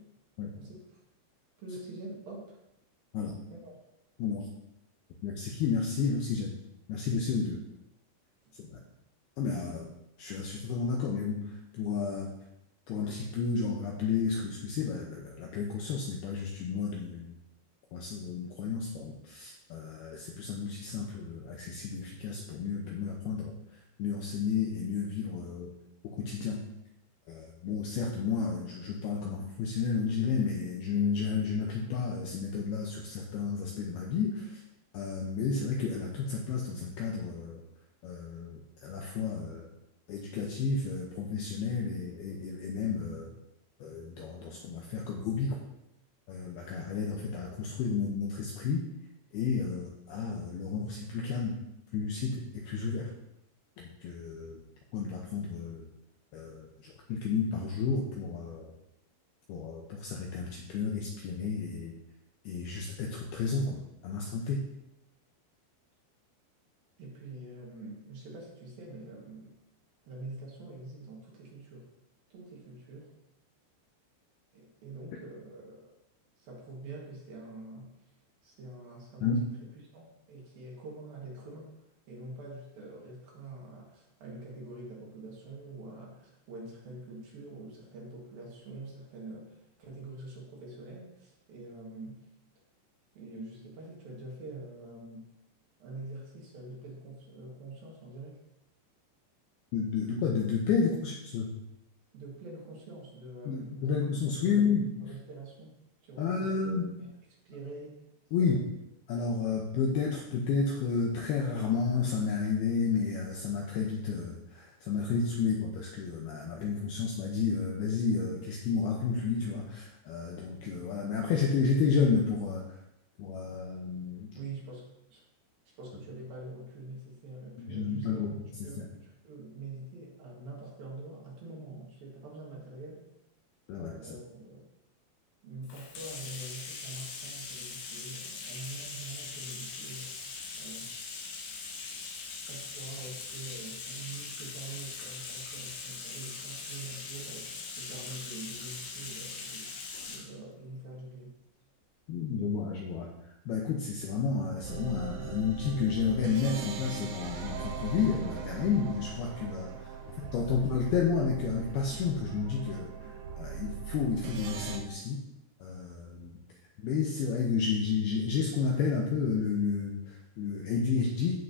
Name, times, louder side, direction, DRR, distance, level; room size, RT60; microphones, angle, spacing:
voice 1, 0.6-1.0 1.6-2.6 3.5-3.8 67.0-69.5 70.1-71.9 72.3-73.1 74.5-75.8 76.4-77.9 78.4-81.8 82.1-92.3 93.1-95.3 95.8-98.4 102.1-103.8 104.4-106.5 107.0-107.1 107.4-108.0 108.3-108.6 124.3-125.2 125.8-128.3 128.6-133.1 134.0-134.7 135.4-140.2 140.6-140.9 142.4-149.7 150.1-151.3 160.0-160.3, right 2 dB, 60° right, -3 dB, 2.9 m, -45 dB
voice 2, 5.2-6.5 6.9-7.6 8.6-8.8 9.4-9.9 10.2-12.3 12.9-17.4 17.9-23.5 24.0-25.8 26.0-26.6 27.3-34.6 34.9-37.6 38.0-39.7 40.1-43.3 43.8-45.6 46.3-48.9 49.3-51.6 51.9-53.1 53.8-54.6 54.9-55.9 56.3-58.7 59.5-61.9 62.5-64.6 79.2-79.4 99.7-101.5 103.5-104.9 106.2-107.0 108.3-108.6 109.1-122.8 123.2-124.3 127.6-128.3 133.7-134.2 152.1-165.2 165.6-166.4 166.8-171.3, left 5 dB, 85° left, 0 dB, 2.2 m, -31 dB
Bathtub (filling or washing), 135.6-150.3, left 4 dB, 70° left, 2.2 m, -41 dB
sound 1, 154.6-164.8, right 6 dB, 75° right, 2.9 m, -40 dB
15.0 x 5.6 x 2.7 m, 0.85 s
omnidirectional pair, 5.4 m